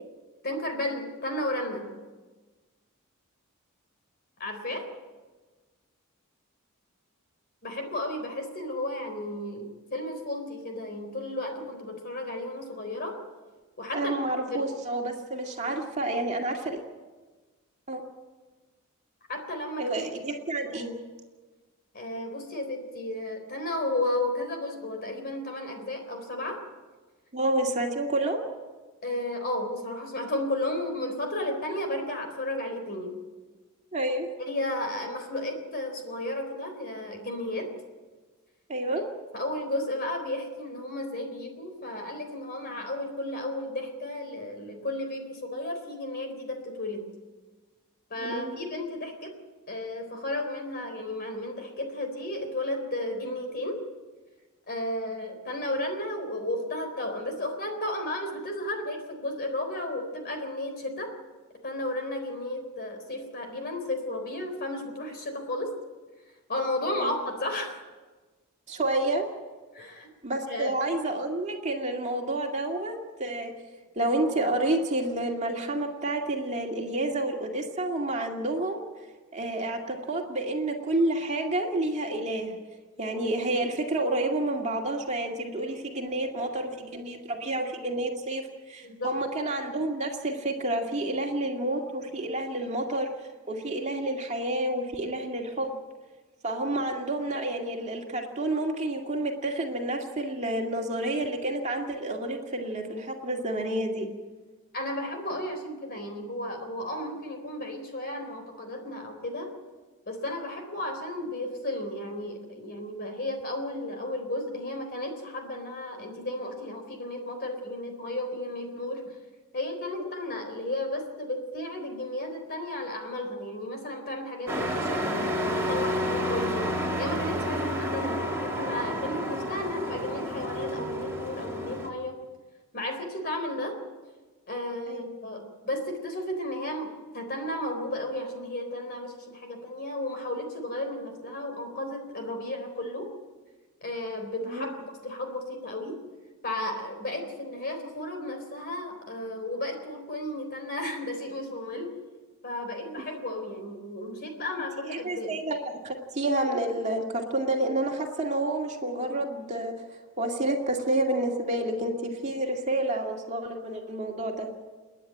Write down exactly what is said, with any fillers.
تنكر بل تنا ورنا عارفاه؟ بحبه قوي، بحس ان هو يعني فيلم طفولتي كده، يعني طول الوقت كنت بتفرج عليه وانا صغيرة، وحتى انا لما ما اعرفوش كبرت. هو، بس مش عارفه يعني، انا عارفه ال- اه. حتى لما ايوه، كبرت. بيحكي عن ايه؟ آه بصي يا ستي، آه، تنا هو كذا جزء، هو تقريبا ثمان اجزاء او سبعة. واو، سمعتيهم كله؟ اه آه، بصراحة سمعتهم كلهم، ومن فترة للتانية برجع اتفرج عليه تاني. ايوه. هي مخلوقات صغيرة كده، آه، جنيات. ايوه. في أول جزء بقى بيحكي إن هما إزاي بيجوا، فقال لك إن هو مع أول كل أول ضحكة ل- لكل بيبي صغير في جنية جديدة بتتولد. ففي أمم. بنت ضحكت، آه، فخرج منها يعني من من ضحكتها دي اتولد جنيتين، آه، تنة ورنة و- واختها التوأم. بس اختها التوأم بقى مش بتظهر غير في الجزء الرابع، وبتبقى جنية شتاء. تنة ورنة جنية آه، صيف، تقريبا صيف وربيع، فمش بتروح الشتاء خالص. هو الموضوع معقد أمم. صح؟ شويه. بس آه، عايزه اقول لك ان الموضوع دوت آه، لو انتي قريتي الملحمه بتاعت ال- الإلياذة والأوديسا، هم عندهم آه، اعتقاد بان كل حاجه ليها اله. يعني هي الفكره قريبه من بعضها شويه، انتي بتقولي في جنيه مطر وفي جنيه ربيع وفي جنيه صيف. هم بالظبط. كان عندهم نفس الفكره، في اله للموت وفي اله للمطر وفي اله للحياه وفي اله للحب. فهم عندهم ن- يعني ال- الكرتون ممكن يكون متاخد من نفس ال- النظرية اللي كانت عند الإغريق في ال- في الحقبة الزمنية دي. أنا بحبه قوي عشان كده، يعني هو هو اه ممكن يكون بعيد شوية عن معتقداتنا أو كده، بس أنا بحبه عشان بيفصلني. يعني يعني بقى هي في أول أول جزء هي ما كانتش حابة إنها، أنت زي ما قلتي، هو في جنية مطر وفي جنية مية وفي جنية نور. هي كانت تمنع اللي هي بس بتساعد الجنيات التانية على أعمالها، يعني مثلا بتعمل حاجات وحشة، بتطلع حاجات كويسة. هي ما كانتش عايزة تبقى ده، ما كانت نفسها إنها تبقى جنية حيوانات أو جنية نور أو جنية مية، ما عرفتش تعمل ده. أيوة. آه بس اكتشفت ان هي كتنة موهوبة قوي عشان هي تنة، مش عشان حاجة تانية، وما حاولتش تغير من نفسها، وانقذت الربيع كله آه بحبة مم. تصليحات بسيطة قوي. فبقت في النهاية فخورة بنفسها، آه وبقت تقول كوني ان تنة ده شيء مش ممل. فبقيت بحبه قوي يعني، ومشيت بقى مع انتي كل ايه أجزائه. الرسالة اللي خدتيها من ال- الكرتون ده؟ لأن أنا حاسة إن هو مش مجرد وسيلة تسلية بالنسبة لك، انتي في رسالة واصلة لك من الموضوع ده.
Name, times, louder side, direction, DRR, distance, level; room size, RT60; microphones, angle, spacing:
voice 1, 0.4-1.9 4.4-4.9 7.6-13.2 13.8-14.7 19.3-19.9 21.9-26.6 29.0-33.2 34.5-37.7 39.3-47.1 48.1-49.3 49.7-53.8 54.7-61.1 61.6-65.7 66.5-67.8 69.7-70.1 70.5-70.8 88.8-89.1 104.7-109.5 110.1-119.0 119.5-126.7 127.0-132.1 132.7-133.8 134.5-143.1 143.8-144.7 145.0-146.0 146.4-151.9 152.4-155.4, left 1 dB, 45° left, 5 dB, 3.9 m, -33 dB
voice 2, 13.9-16.8 17.9-18.0 19.8-21.0 27.3-28.4 33.9-34.3 38.7-39.0 48.2-48.6 67.0-67.1 68.7-69.3 70.2-73.5 74.0-78.9 79.3-82.5 83.0-93.1 93.5-95.8 96.4-104.1 134.9-135.0 144.4-144.7 154.9-155.6 155.8-159.7 160.2-164.5, right 1 dB, 30° right, 1 dB, 2.2 m, -29 dB
Truck, 124.5-131.9, equal, 10° right, 2.8 m, -30 dB
29.5 x 10.0 x 9.1 m, 1.3 s
head